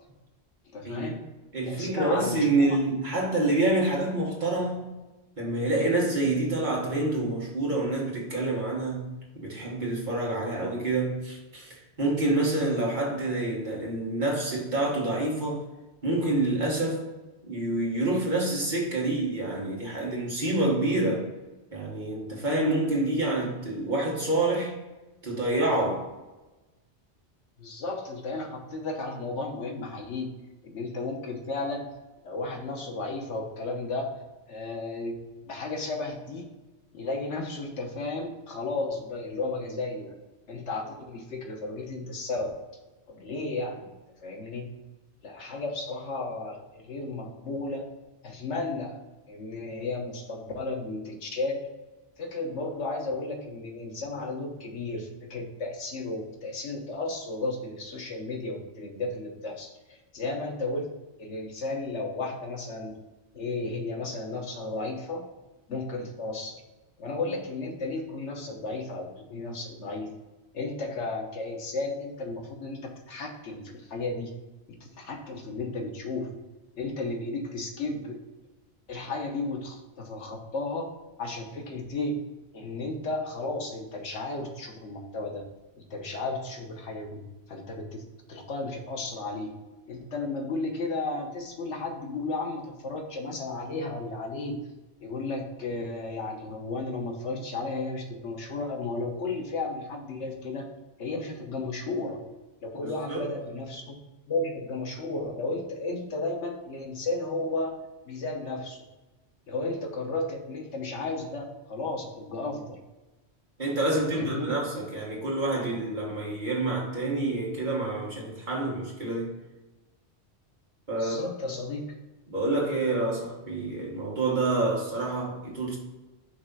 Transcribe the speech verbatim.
أنت ال- فاهم؟ الفكرة وبتشجع بس ان بتشجعه ال... حتى اللي بيعمل حاجات محترمة لما يلاقي ناس زي دي طالعة ترند ومشهورة والناس بتتكلم عنها وبتحب تتفرج عليها قوي كده، ممكن مثلا لو حد النفس بتاعته ضعيفة ممكن للأسف ي- يروح في نفس السكة دي. يعني دي حاجة، دي مصيبة كبيرة. يعني انت فاهم ممكن دي يعني ت- واحد صالح تضيعه. بالظبط. انت هنا حطيت لك على موضوع مهم حقيقي، ان انت ممكن فعلا لو واحد نفسه ضعيفه والكلام ده، آه، بحاجه شبه دي يلاقي نفسه، انت فاهم، خلاص بقى اللي هو بقى زيك. انت اعطيتني الفكره فبقيت انت السبب. طب ليه يعني؟ انت فاهمني؟ لا، حاجه بصراحه غير مقبوله. اتمنى ان هي مستقبلا تتشال. فكرة برضه عايز أقول لك إن الإنسان عليه دور كبير في فكرة تأثيره تأثير تأثر قصدي بالسوشيال ميديا والترندات اللي بتحصل. زي ما أنت قلت، الإنسان لو واحدة مثلا، إيه هي مثلا نفسها ضعيفة، ممكن تتأثر. وأنا أقول لك إن أنت ليه تكون نفسك ضعيفة أو تكون نفسك ضعيف؟ أنت ك... كإنسان، أنت المفروض إن أنت بتتحكم في الحاجة دي، أنت بتتحكم في اللي أنت بتشوفه. أنت اللي بإيديك تسكيب الحاجه دي وتتخطاها، عشان فكره ايه؟ ان انت خلاص انت مش عاوز تشوف المحتوى ده، انت مش عاوز تشوف الحاجه دي، فانت بت- تلقائيا مش هتاثر عليك. انت لما تقول لي كده بتس كل حد تقول له يا عم ما تتفرجش مثلا عليها ولا عليه، يقول لك آه، يعني هو انا لو ما اتفرجتش عليها هي مش هتبقى مشهوره؟ ما هو لو كل فعلا حد قال كده هي مش هتبقى مشهوره. لو كل واحد بدأ بالظبط. بنفسه هي مش هتبقى مشهوره. لو انت انت دايما الانسان هو ميزان نفسه. لو انت قررت ان انت مش عاوز ده، خلاص هتبقى افضل. انت لازم تبدأ فاهمني؟ بنفسك. يعني كل واحد ي- لما يرمي على التاني كده ما مش هتتحل المشكلة دي. بالظبط يا صديقي. فبقول لك ايه يا صاحبي، الموضوع ده الصراحة يطول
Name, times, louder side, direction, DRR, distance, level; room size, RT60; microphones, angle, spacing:
voice 1, 0.7-1.2 1.7-2.8 27.6-30.3 30.6-31.9 32.2-34.1 34.5-35.2 35.5-36.4 36.9-40.1 40.5-42.5 43.1-43.9 44.2-44.7 45.2-47.9 48.2-49.0 49.3-51.7 52.2-60.9 61.2-63.0 63.3-65.2 65.7-66.6 67.0-70.1 70.5-74.3 74.7-76.4 76.8-78.2 78.9-82.2 82.5-85.4 85.8-89.5 89.9-94.6 95.0-100.6 101.0-102.2 102.6-103.9 104.3-108.8 109.5-112.8 114.1-114.6 120.9-121.9, left 2 dB, 90° left, 2 dB, 1.3 m, -34 dB
voice 2, 1.5-4.9 5.4-15.6 16.0-17.0 17.4-21.3 21.7-24.7 25.2-26.1 102.8-103.2 113.6-119.3 120.9-121.2 122.3-125.8, right 2 dB, 40° right, -4 dB, 1.8 m, -27 dB
5.8 x 3.3 x 5.3 m, 1.1 s
omnidirectional pair, 1.2 m